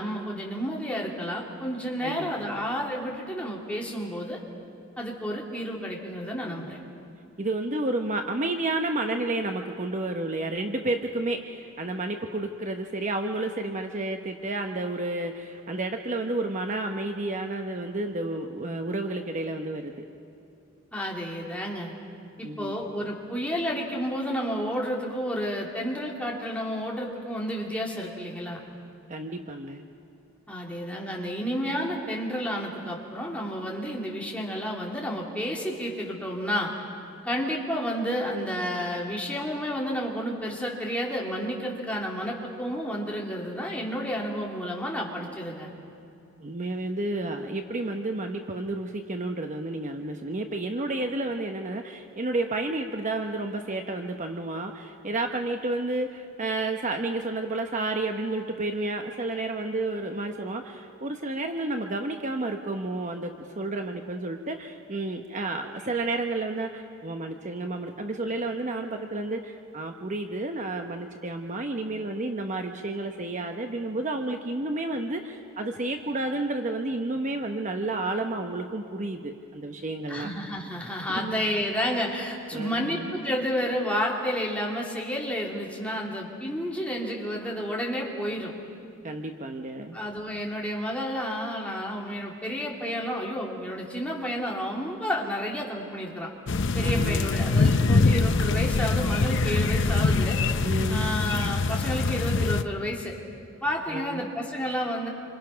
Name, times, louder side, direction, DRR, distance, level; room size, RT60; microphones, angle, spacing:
voice 1, 0.0-4.4 5.0-6.8 20.9-21.9 22.4-28.6 30.5-36.7 37.2-45.7 80.1-88.5 89.9-96.3 96.7-103.1 103.6-105.1, equal, 5° left, -3 dB, 2.9 m, -31 dB
voice 2, 2.0-2.6 6.4-6.7 7.4-20.0 22.4-22.8 29.1-29.8 46.4-80.3 81.1-81.4 82.5-83.1 89.0-90.0 96.8-97.3 97.8-98.1 100.6-101.0 103.9-104.3, right 2 dB, 35° right, 4 dB, 1.0 m, -31 dB
sound 1, 96.5-102.6, left 3 dB, 60° left, 0.7 m, -23 dB
27.5 x 25.5 x 5.8 m, 2.7 s
head